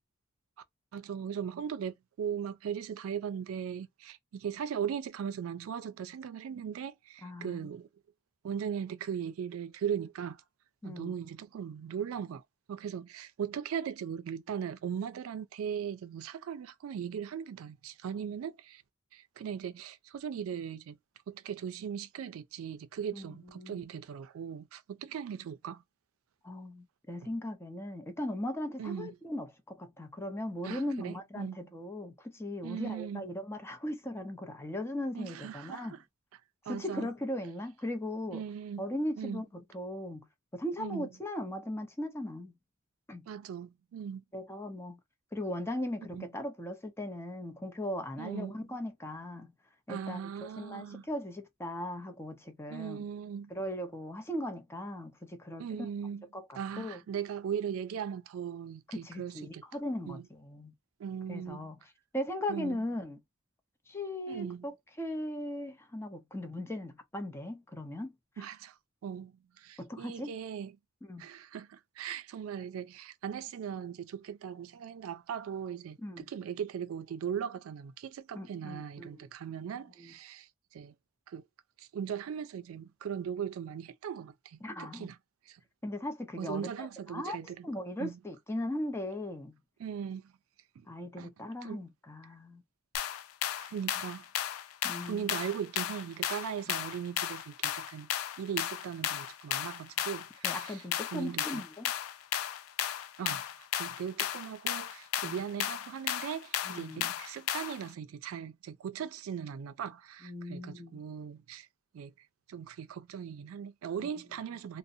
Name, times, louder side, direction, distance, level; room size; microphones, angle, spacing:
voice 1, 0.9-7.9 8.4-10.4 10.8-12.4 12.7-18.8 19.1-21.0 21.3-25.8 27.2-27.3 28.8-29.1 30.6-31.7 32.6-33.3 35.1-36.0 36.6-37.1 38.3-38.8 39.2-39.4 40.8-41.1 43.3-44.2 46.1-46.3 48.2-48.5 49.9-51.0 52.7-53.5 55.6-56.2 56.6-59.6 60.1-60.2 61.0-61.7 62.5-62.8 64.3-64.6 68.4-68.8 69.0-70.7 71.2-80.9 81.3-81.4 81.8-85.2 85.5-85.6 86.4-87.7 88.0-88.2 89.8-90.3 90.8-90.9 91.2-91.3 91.6-91.8 93.6-94.3 95.0-98.1 98.4-100.8 101.1-101.6 103.2-111.7 111.9-112.1 112.5-114.8, right 8 dB, 90° right, 0.3 m, -39 dB
voice 2, 7.2-7.7 10.8-11.1 23.1-24.0 26.4-36.0 36.7-38.4 38.8-40.3 40.5-42.5 43.1-43.3 44.3-45.0 45.3-49.5 49.9-53.1 53.5-55.6 56.3-57.0 58.9-60.7 61.3-61.8 62.1-63.2 63.9-68.5 69.8-70.3 71.0-71.3 76.0-76.2 78.3-79.2 80.0-80.1 84.6-85.1 85.8-89.6 90.9-92.6 94.8-95.4 96.7-96.8 100.4-101.9 105.2-105.4 106.7-107.1 110.2-111.0 114.0-114.1, left 1 dB, 10° left, 0.5 m, -38 dB
sound 1, 92.9-107.9, left 11 dB, 90° left, 0.3 m, -35 dB
2.5 x 2.0 x 2.6 m
head